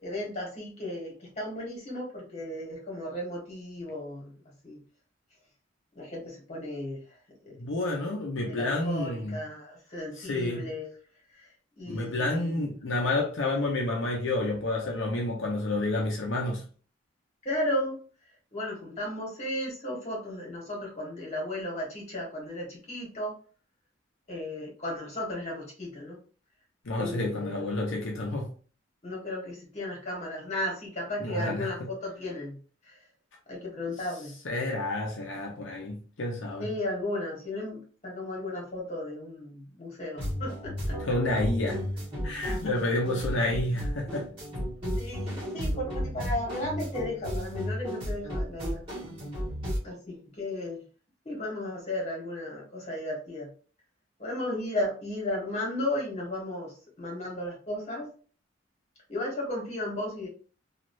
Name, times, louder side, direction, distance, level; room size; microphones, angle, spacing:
voice 1, 0.0-4.3 4.6-4.8 5.9-7.0 7.4-7.6 8.4-10.9 11.3-11.5 11.8-12.6 17.4-18.0 18.5-23.3 24.3-26.2 27.0-27.7 29.0-32.6 32.8-33.0 33.5-34.3 36.6-41.0 45.0-48.8 49.8-50.8 51.2-53.5 54.2-58.1 59.1-60.3, left 1 dB, 35° left, 1.3 m, -35 dB
voice 2, 7.6-9.4 10.2-10.7 11.9-16.6 26.8-28.5 31.2-31.7 34.4-36.7 41.1-41.8 42.2-44.3, left 2 dB, 75° left, 0.6 m, -29 dB
sound 1, 40.2-49.8, equal, 30° right, 1.5 m, -33 dB
3.0 x 2.4 x 2.6 m
head